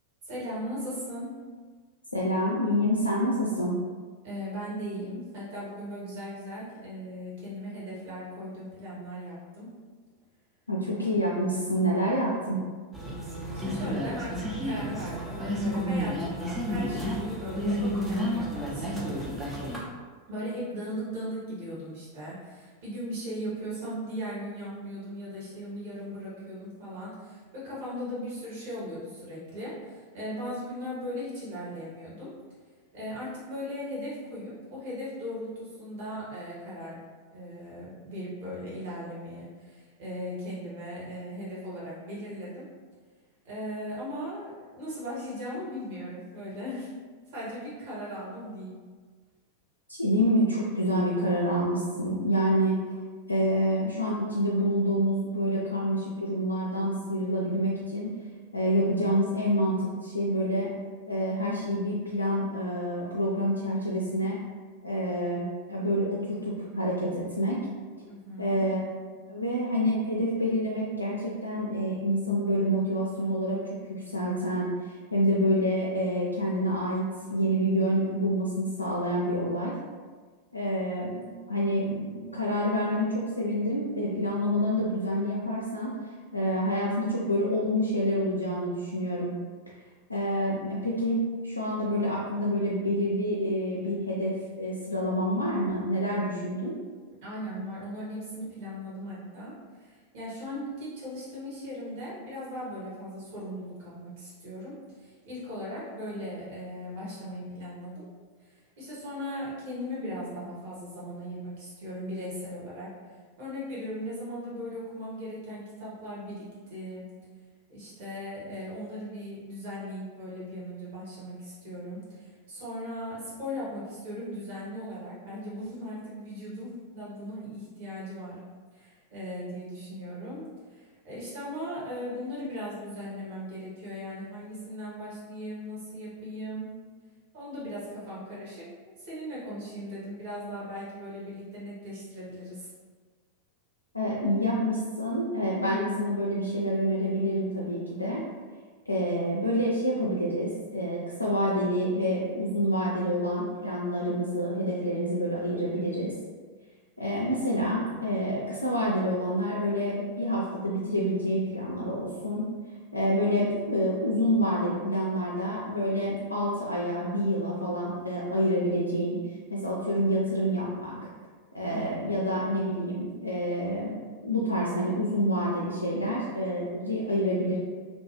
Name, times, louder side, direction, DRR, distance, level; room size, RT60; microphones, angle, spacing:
voice 1, 0.2-1.3 4.2-9.7 13.5-19.2 20.3-32.3 32.9-37.0 37.3-42.7 43.4-46.9 47.3-48.7 68.0-68.6 97.2-108.1 108.4-112.9 113.4-117.0 117.7-128.4 128.7-136.7 137.3-142.7 171.6-171.8, equal, 50° right, -8 dB, 1.2 m, -38 dB
voice 2, 2.1-3.8 10.7-12.6 49.9-52.8 53.3-58.1 58.5-60.7 61.1-64.4 64.8-67.6 68.4-68.8 69.3-73.6 74.1-79.8 80.5-86.0 86.3-89.3 90.1-96.8 143.9-148.2 148.9-156.1 157.0-162.5 162.9-169.2 169.5-170.9 171.5-173.9 174.2-177.6, equal, 85° left, -4 dB, 0.3 m, -27 dB
sound 1, 12.9-19.8, equal, 15° right, 0.5 m, -31 dB
2.6 x 2.2 x 2.9 m, 1.5 s
figure-of-eight pair, 90°, 0 cm